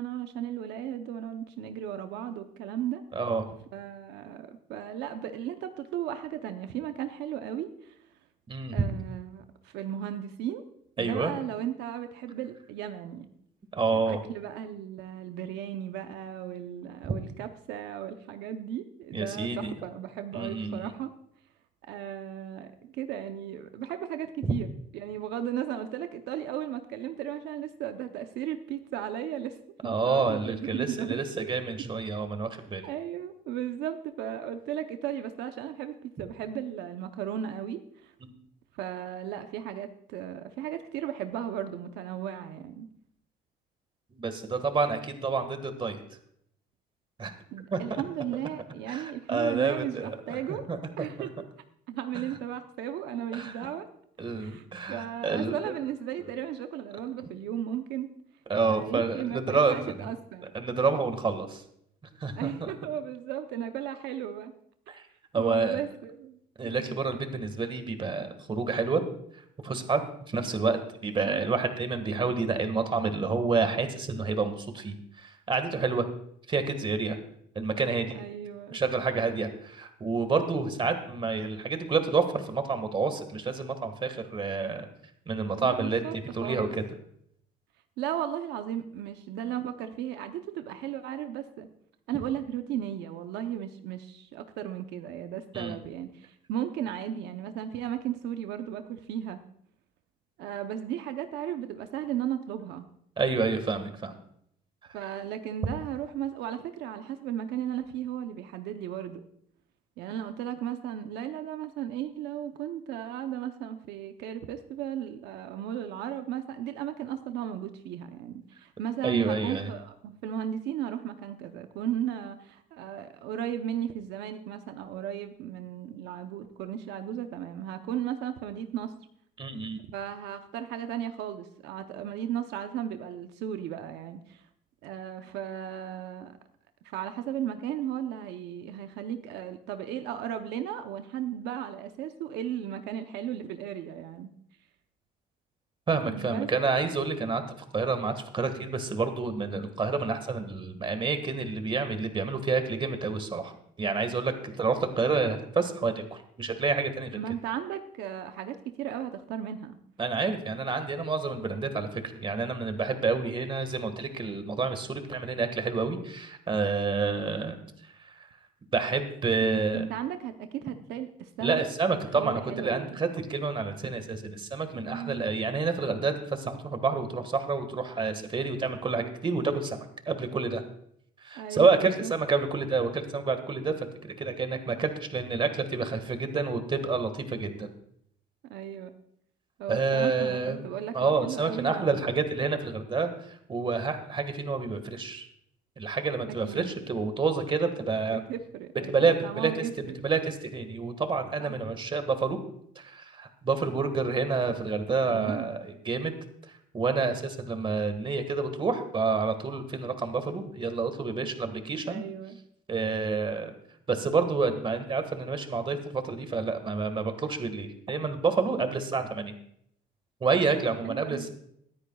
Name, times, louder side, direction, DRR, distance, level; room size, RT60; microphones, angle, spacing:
voice 1, 0.0-3.0 3.7-8.0 8.7-10.6 11.0-13.3 13.9-21.1 21.9-24.7 24.9-29.6 29.8-31.5 32.8-38.1 38.7-42.9 47.5-50.7 51.0-51.5 51.9-53.9 54.4-58.1 58.7-60.5 62.3-64.5 64.9-65.0 65.3-66.4 66.6-66.9 71.3-71.4 78.1-78.8 85.5-86.2 86.4-86.7 88.0-91.7 92.1-99.4 100.4-102.9 104.9-109.2 110.0-128.9 129.9-134.5 134.8-136.4 136.8-144.3 146.0-146.5 157.2-159.8 169.4-171.6 172.1-173.0 174.7-175.3 181.4-182.1 188.4-188.9 189.6-192.1 196.3-196.8 198.1-199.9 201.4-201.5 205.1-205.6 211.2-211.3 211.8-212.4 220.5-221.3, right 10 dB, 85° right, 7 dB, 0.8 m, -35 dB
voice 2, 3.2-3.5 8.5-8.8 11.0-11.3 13.7-14.2 17.1-17.2 19.1-19.7 20.3-20.9 24.5-24.6 29.8-32.8 38.2-38.3 44.2-46.0 47.2-47.3 47.7-47.8 48.9-50.4 50.7-50.8 51.2-51.3 52.1-52.2 53.3-53.6 54.2-55.7 58.5-60.1 60.5-61.6 62.2-62.7 64.9-65.0 65.3-65.8 66.6-69.0 69.6-76.1 76.5-77.2 77.6-78.2 78.7-84.9 85.3-86.0 86.3-86.8 95.5-95.7 103.2-104.2 119.0-119.7 129.4-129.8 145.9-153.5 153.8-157.2 160.0-167.9 168.7-169.8 171.4-180.6 181.2-187.7 189.7-190.7 190.9-195.3 195.8-198.2 198.9-199.5 200.0-202.4 202.8-206.1 206.7-212.0 212.7-213.5 213.9-219.3 220.2-221.3, right 4 dB, 30° right, 9 dB, 1.7 m, -29 dB
22.5 x 9.7 x 2.3 m, 0.69 s
cardioid pair, 110°, 17 cm